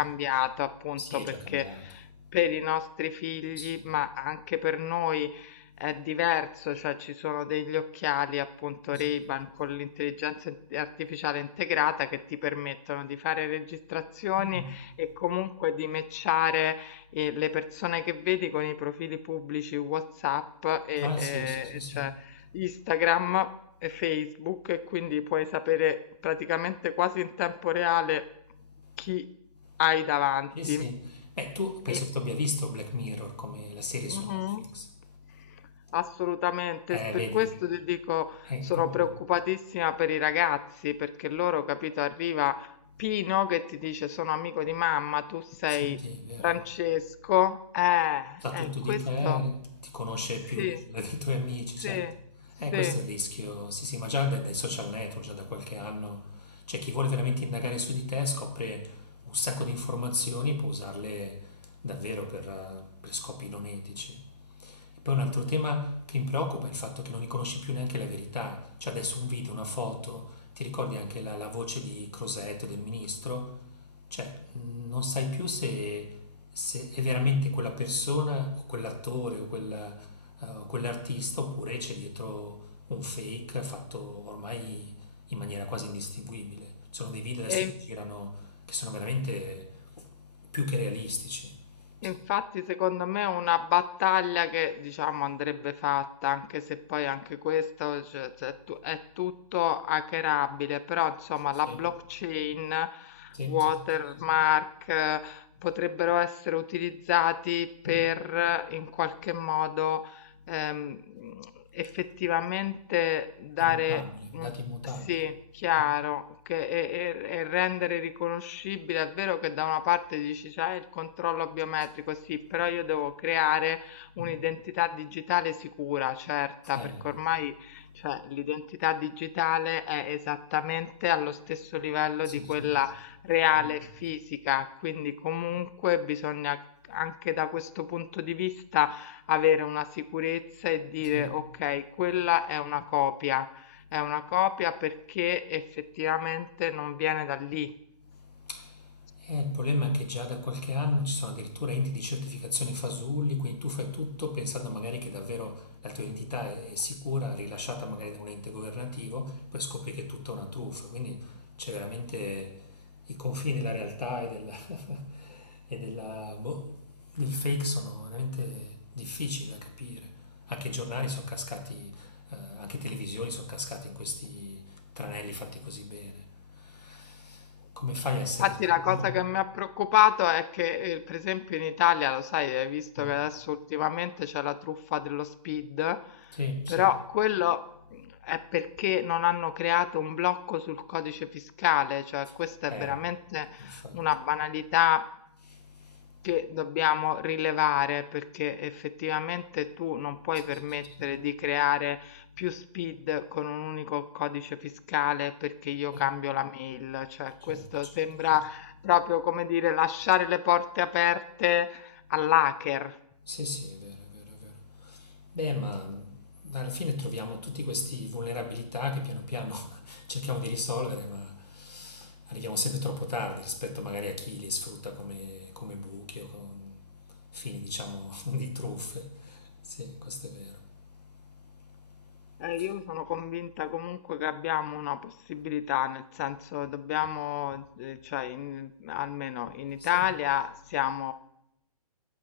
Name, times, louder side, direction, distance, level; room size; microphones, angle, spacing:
voice 1, 0.0-2.0 2.3-22.1 22.5-23.5 23.8-28.2 29.0-29.3 29.8-30.8 31.9-32.0 34.1-34.6 35.9-42.7 43.0-46.0 46.4-49.4 50.6-50.8 51.8-52.1 52.7-52.9 87.5-87.7 92.0-110.2 110.5-114.0 114.3-114.5 115.1-116.2 116.5-136.6 136.9-143.5 143.9-147.7 178.4-186.0 186.7-187.6 187.9-195.0 196.2-212.9 232.4-241.1, left 13 dB, 25° left, 0.3 m, -29 dB
voice 2, 1.0-1.8 2.1-2.3 3.6-3.9 5.7-5.9 8.9-9.1 14.4-14.7 21.0-22.1 22.5-22.6 28.7-29.0 29.7-29.8 30.5-36.0 36.9-37.5 38.4-39.1 45.7-46.6 48.4-52.0 52.4-92.2 101.7-101.9 103.3-103.8 107.8-108.0 113.6-115.2 124.2-124.3 126.6-127.0 127.9-128.1 132.2-132.8 133.6-133.7 141.1-141.3 148.1-178.5 178.9-179.2 183.0-183.2 186.3-186.9 192.7-193.0 193.6-194.1 195.5-196.3 200.3-201.2 205.9-206.0 207.3-207.9 213.3-232.7 239.8-240.1, left 3 dB, 85° left, 1.8 m, -34 dB
8.4 x 7.5 x 4.5 m
hypercardioid pair, 135°, 20 cm